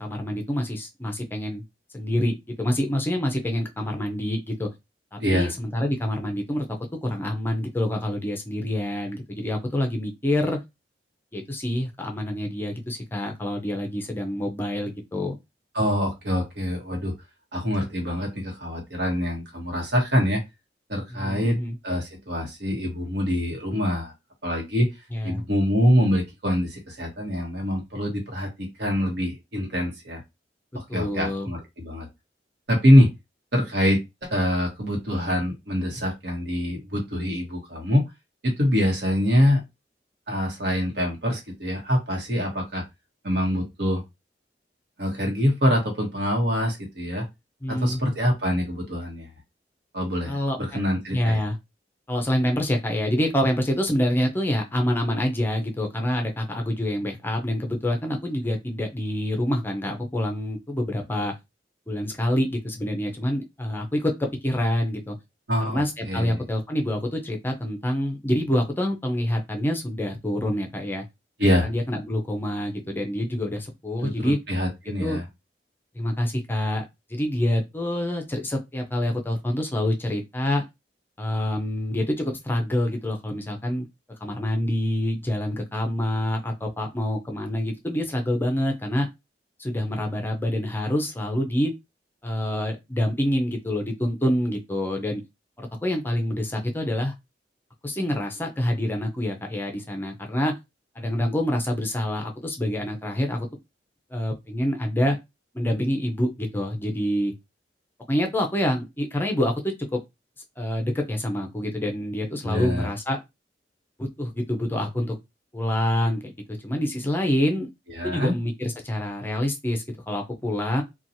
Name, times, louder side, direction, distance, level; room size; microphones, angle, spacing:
voice 1, 0.0-1.6 1.9-4.7 5.1-6.7 7.0-10.6 11.3-15.3 21.1-21.8 25.1-25.4 30.9-31.5 47.6-48.0 50.3-50.6 51.1-51.6 52.1-61.3 61.9-65.2 65.7-71.1 71.6-74.4 75.0-75.2 75.9-76.8 77.1-80.6 81.2-83.9 84.2-89.1 89.6-91.7 92.2-95.2 95.6-97.1 97.8-100.5 101.0-103.5 104.1-105.2 105.5-107.3 108.1-110.0 110.6-113.2 114.0-115.1 115.5-117.7 118.0-120.8, left 1 dB, 10° left, 0.5 m, -26 dB
voice 2, 5.2-5.5 15.7-17.1 17.5-20.4 20.9-21.6 21.8-24.1 24.4-24.9 25.2-30.2 30.7-32.1 32.7-33.1 33.5-38.0 38.4-39.6 40.3-42.8 43.2-44.0 45.0-47.3 47.7-49.3 49.9-51.4 65.5-66.4 71.4-71.7 74.0-75.2 112.4-112.9 117.9-118.3, equal, 70° right, 1.1 m, -24 dB
2.8 x 2.2 x 2.6 m
head